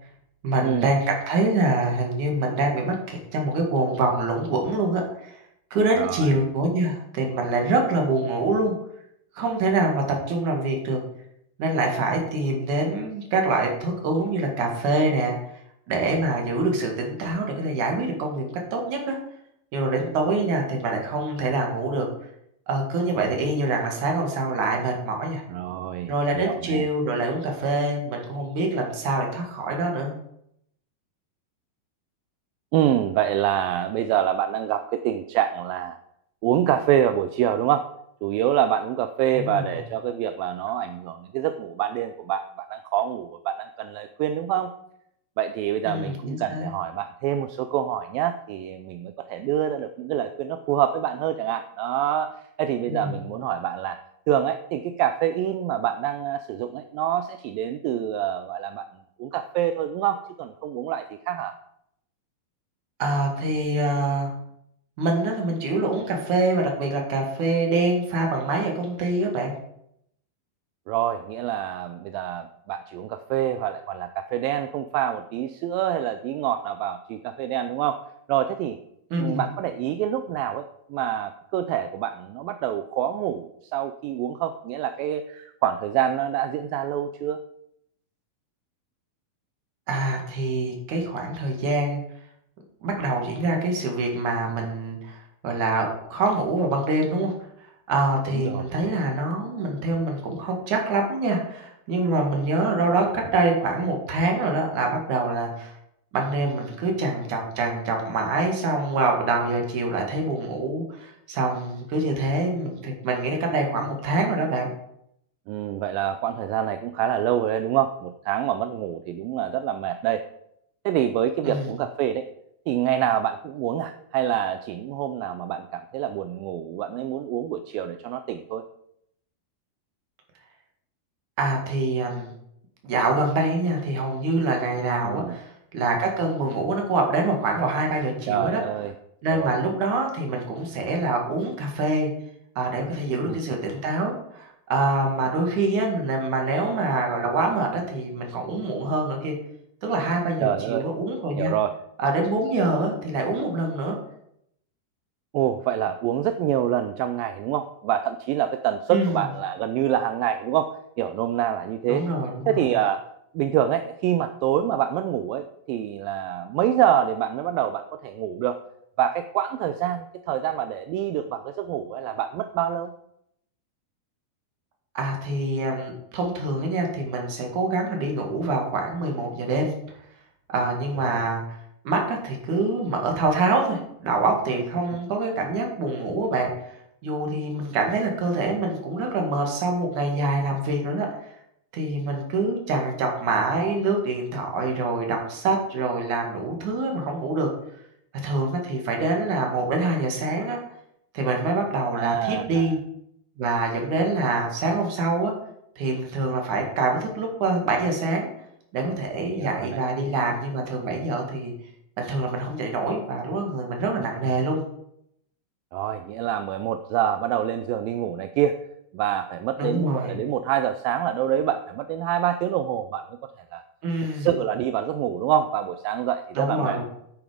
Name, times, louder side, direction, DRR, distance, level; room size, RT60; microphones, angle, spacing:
voice 1, 0.4-5.4 5.7-8.8 9.3-11.0 11.6-15.4 15.9-19.2 19.7-22.1 22.7-25.4 26.1-30.1 39.3-39.8 45.9-46.7 52.9-53.2 63.0-64.3 65.0-69.6 79.1-79.5 89.9-92.0 92.8-97.3 97.9-105.7 106.1-114.7 121.4-121.7 131.4-132.3 132.8-138.6 139.2-142.1 142.6-149.3 149.8-151.5 152.0-154.0 158.9-159.2 161.9-162.6 174.9-179.7 180.5-181.6 181.8-186.5 187.0-191.1 191.7-197.5 198.2-200.6 201.1-202.8 203.4-205.4 205.8-208.3 208.7-211.5 212.0-214.6 219.6-220.1 223.8-224.3 226.4-226.8, right 2 dB, 60° right, 2 dB, 3.2 m, -25 dB
voice 2, 5.9-6.4 25.5-26.9 32.7-36.0 36.4-37.9 38.2-44.7 45.4-54.0 54.3-58.9 59.2-61.5 70.9-78.0 78.3-78.8 79.2-87.4 98.3-98.7 115.5-120.2 120.9-122.3 122.7-128.6 135.0-135.4 138.3-138.9 139.3-139.6 143.1-143.4 150.4-150.9 151.4-151.7 155.3-160.7 161.0-162.0 162.5-163.0 163.3-168.6 169.0-172.9 181.0-181.2 202.0-202.8 209.4-209.8 215.7-218.5 218.9-223.6 224.1-226.8, right 11 dB, 80° right, 10 dB, 2.2 m, -26 dB
9.5 x 8.7 x 5.0 m, 0.74 s
omnidirectional pair, 4.2 m